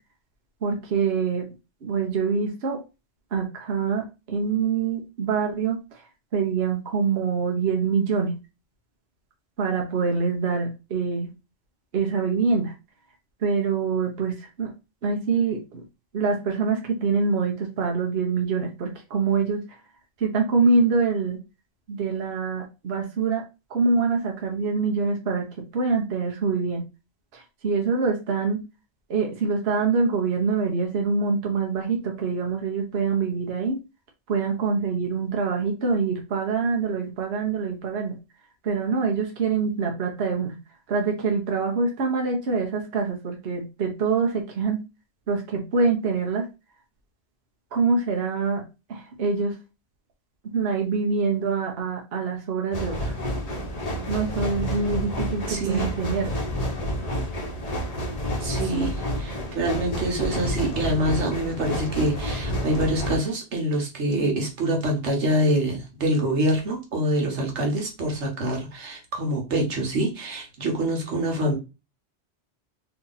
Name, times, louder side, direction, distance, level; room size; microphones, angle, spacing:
voice 1, 0.6-1.4 1.8-2.8 3.3-6.0 6.3-8.3 9.6-11.3 11.9-12.7 13.4-14.7 15.0-15.8 16.1-19.6 20.2-21.4 21.9-23.4 23.7-25.4 25.7-26.8 27.3-28.6 29.1-33.8 34.3-38.1 38.6-40.5 40.9-44.8 45.3-46.4 47.7-48.6 48.9-49.5 50.5-53.1 54.1-56.3 58.6-58.7, right 4 dB, 65° right, 1.0 m, -25 dB
Underneath a railway bridge, 52.7-63.2, equal, 40° left, 0.8 m, -29 dB
voice 2, 55.5-56.0 58.4-71.6, right 1 dB, 80° right, 1.3 m, -25 dB
2.8 x 2.8 x 3.8 m
omnidirectional pair, 1.2 m